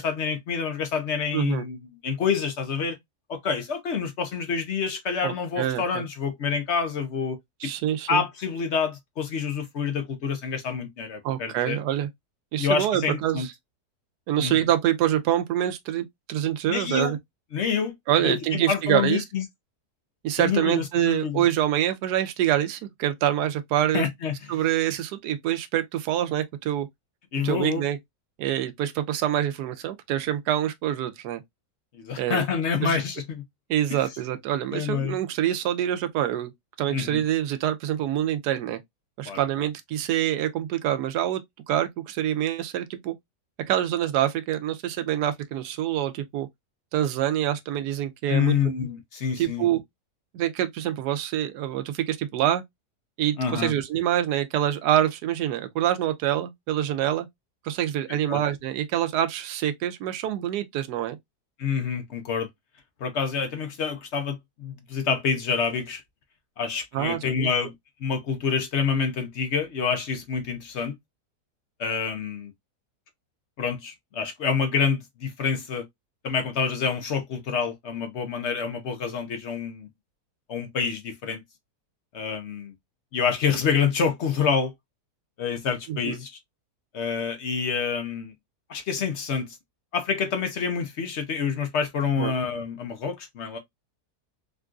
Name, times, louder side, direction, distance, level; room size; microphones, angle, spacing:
voice 1, 0.0-3.0 3.3-7.7 8.1-11.8 12.6-13.5 14.4-14.7 16.7-17.2 17.5-17.9 18.2-19.4 20.4-21.4 23.9-24.6 27.3-27.8 31.9-33.4 33.9-34.0 34.7-35.2 36.9-37.2 39.3-39.7 48.3-49.7 53.4-53.7 58.1-58.4 61.6-62.5 63.0-66.0 66.6-67.7 68.0-70.9 71.8-72.5 73.6-75.9 76.2-79.9 80.5-81.4 82.1-82.7 83.1-84.7 85.4-86.3 86.9-88.3 88.7-89.6 89.9-93.6, left 6 dB, 60° left, 0.7 m, -27 dB
voice 2, 1.3-1.6 5.2-6.0 7.6-8.2 11.2-12.1 12.5-13.5 14.3-17.2 18.1-19.2 20.2-24.0 24.5-26.9 27.4-28.0 28.4-31.4 32.2-32.4 32.8-33.0 33.7-36.5 36.8-38.8 39.2-41.4 41.7-43.1 43.7-46.5 46.9-48.6 49.4-49.8 50.3-52.6 53.2-57.3 57.6-61.2 66.9-67.5 85.9-86.2 92.2-92.3, right 11 dB, 85° right, 1.1 m, -26 dB
3.7 x 2.3 x 2.3 m
omnidirectional pair, 1.7 m